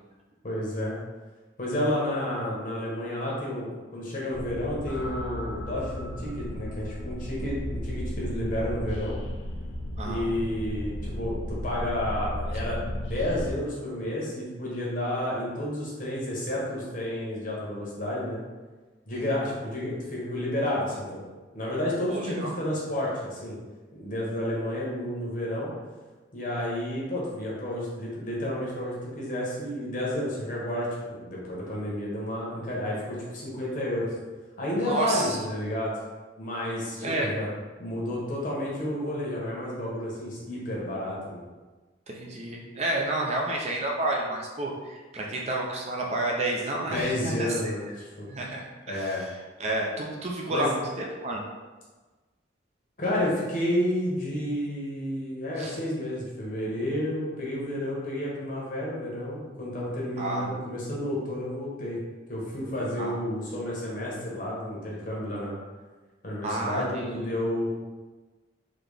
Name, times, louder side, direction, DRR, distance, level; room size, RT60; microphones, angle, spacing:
voice 1, 0.4-1.0 1.6-9.2 10.0-18.4 19.1-21.2 21.5-23.6 23.9-25.7 26.3-34.1 34.6-35.9 36.4-37.5 37.8-41.4 46.9-48.3 48.9-49.2 50.5-50.8 53.0-62.0 62.3-65.6 66.2-67.7, left 1 dB, 45° left, -5 dB, 1.1 m, -31 dB
sound 1, 4.3-13.5, equal, 80° left, 0.6 m, -34 dB
voice 2, 19.1-19.4 22.1-22.5 34.8-35.4 37.0-37.3 42.1-47.5 48.3-49.3 49.6-51.4 55.6-55.8 60.2-60.4 63.0-63.2 66.4-67.2, right 1 dB, 35° right, -1 dB, 0.5 m, -30 dB
3.9 x 2.9 x 3.4 m, 1.3 s
head